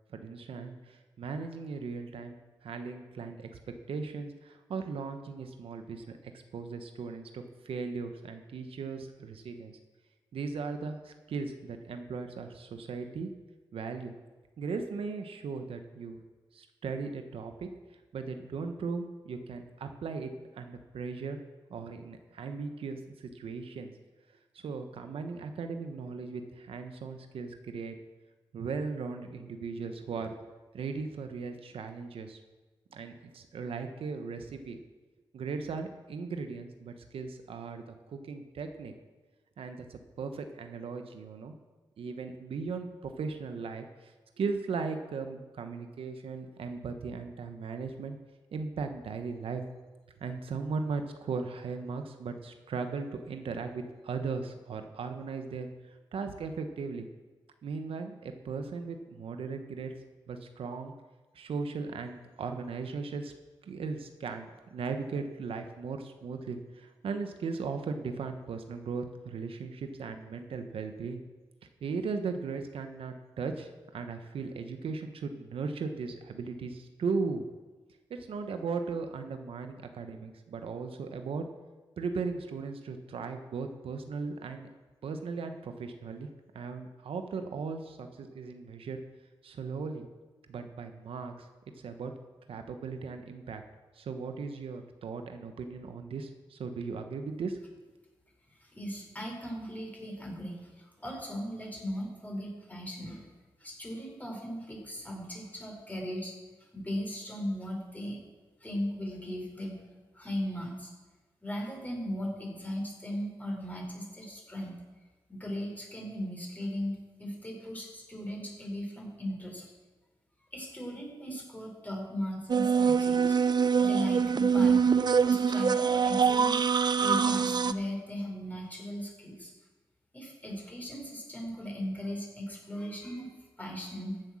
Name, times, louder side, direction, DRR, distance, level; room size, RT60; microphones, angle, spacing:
voice 1, 0.1-3.5 3.9-6.2 6.5-9.7 10.3-13.3 13.7-14.1 14.6-16.2 16.5-17.7 18.1-21.4 21.7-23.9 24.5-28.0 28.5-30.5 30.7-32.4 32.9-34.8 35.3-38.9 39.6-41.5 42.0-48.2 48.5-49.6 50.2-55.7 56.1-57.1 57.6-59.9 60.3-60.9 61.3-63.3 63.6-71.2 71.8-77.5 78.1-81.5 82.0-84.7 85.0-86.3 86.5-89.0 89.4-90.1 90.5-91.5 91.8-92.1 92.5-93.6 93.9-97.6, right 4 dB, 85° right, 6 dB, 1.0 m, -37 dB
voice 2, 98.6-103.3 103.6-106.3 106.7-108.2 108.6-109.8 110.1-110.9 111.4-114.7 115.3-119.7 120.5-123.4 123.8-126.6 127.0-129.5 130.1-134.2, equal, 15° left, -1 dB, 4.8 m, -37 dB
sound 1, 122.5-127.7, right 6 dB, 50° right, 0.5 m, -24 dB
14.0 x 7.9 x 6.3 m, 1.3 s
cardioid pair, 60°, 9 cm